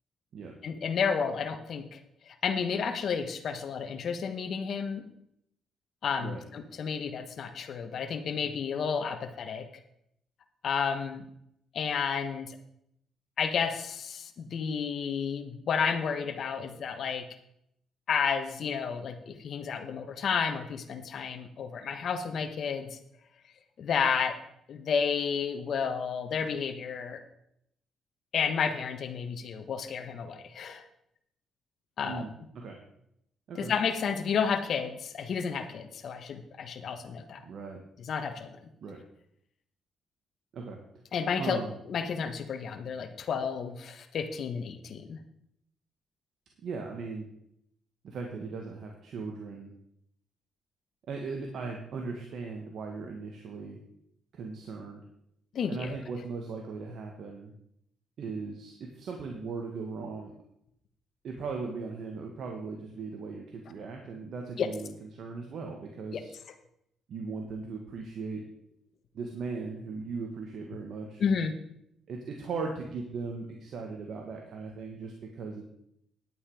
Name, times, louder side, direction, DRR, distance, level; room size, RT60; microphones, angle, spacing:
voice 1, 0.6-2.0 2.3-5.0 6.0-9.6 10.6-11.3 11.7-12.6 13.4-17.2 18.1-23.0 23.8-24.4 24.7-27.2 28.3-30.8 32.0-32.2 33.5-37.4 38.0-38.5 41.1-41.6 41.9-45.2 55.5-56.0 64.6-64.7 66.1-66.2 71.2-71.5, left 6 dB, 60° left, 8 dB, 1.4 m, -31 dB
voice 2, 32.0-32.8 33.5-33.7 37.4-37.8 38.8-39.0 40.5-40.8 41.4-41.8 46.6-47.3 48.0-49.7 51.1-53.8 54.3-55.0 55.7-57.5 58.2-60.3 61.2-66.3 67.1-68.4 69.1-71.4 72.1-75.7, right 4 dB, 65° right, 2 dB, 1.8 m, -38 dB
11.0 x 8.7 x 5.0 m, 0.75 s
cardioid pair, 90°, 0 cm